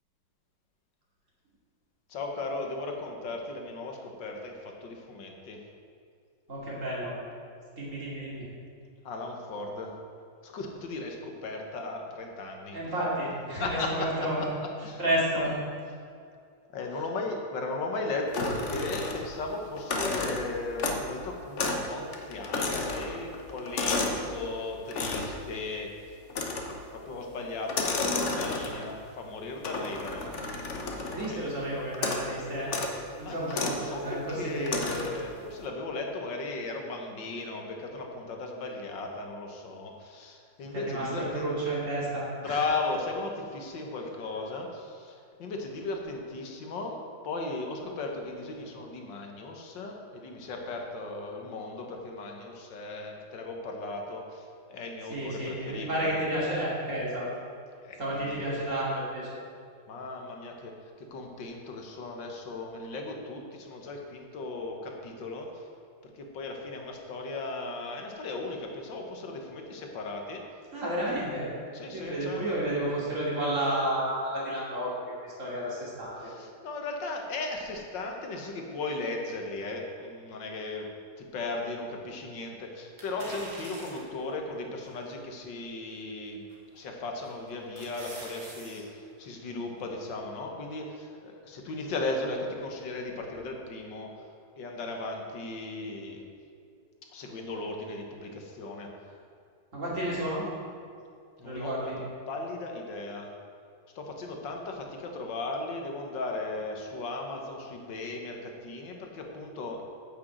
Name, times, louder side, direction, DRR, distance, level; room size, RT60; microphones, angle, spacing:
voice 1, 2.1-5.6 9.0-10.0 10.4-12.8 13.6-15.0 16.7-25.9 26.9-30.2 30.9-31.5 33.2-41.5 42.4-47.0 47.2-56.2 57.8-58.5 59.9-65.7 66.0-70.4 71.7-72.7 76.2-80.9 81.2-86.4 86.7-94.3 94.6-96.2 97.1-98.9 101.4-101.9 102.3-103.3 104.0-109.8, left 3 dB, 80° left, 2 dB, 1.9 m, -36 dB
voice 2, 6.5-7.1 7.8-8.5 12.7-14.4 15.0-15.5 31.1-32.7 33.2-34.7 40.7-42.6 55.1-57.3 58.0-59.4 70.7-71.5 71.9-76.3 99.7-100.5 101.4-102.0, right 1 dB, 45° right, -6 dB, 2.9 m, -31 dB
sound 1, 18.3-19.4 19.8-21.2 21.6-21.9 22.1-24.3 24.9-25.4 26.3-26.8 27.6-28.9 29.6-31.4 31.9-32.3 32.6-33.0 33.5-33.8 34.7-35.2, left 3 dB, 45° left, 1.2 m, -32 dB
sound 2, 83.0-84.2 84.8-84.9 86.5-86.8 87.3-88.8 89.2-89.3, right 1 dB, 60° right, 2.4 m, -44 dB
9.3 x 6.2 x 7.8 m, 2.3 s
omnidirectional pair, 2.0 m